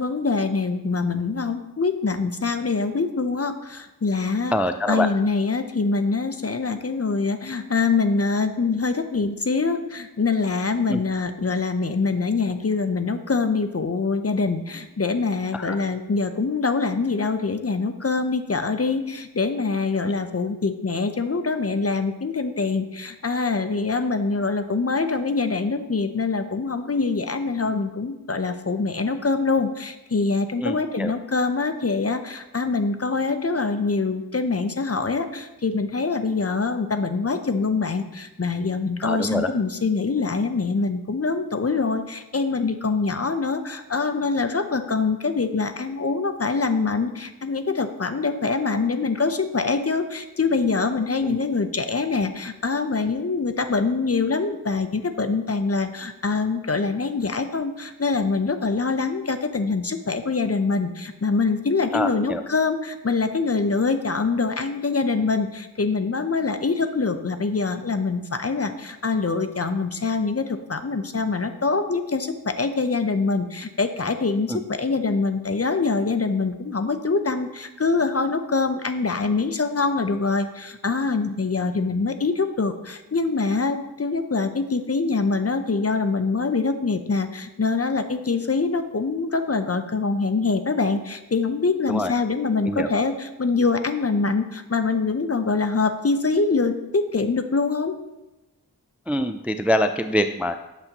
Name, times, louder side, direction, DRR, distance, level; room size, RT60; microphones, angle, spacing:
voice 1, 0.0-4.6 4.9-97.9, left 4 dB, 40° left, 8 dB, 0.6 m, -24 dB
voice 2, 4.5-5.1 10.9-11.0 15.5-15.8 30.6-31.1 39.0-39.5 51.2-51.4 61.9-62.4 74.5-74.6 91.9-92.1 92.7-92.9 99.1-100.6, equal, 5° right, 8 dB, 0.3 m, -25 dB
8.1 x 6.8 x 2.9 m, 1.0 s
wide cardioid pair, 40°, 36 cm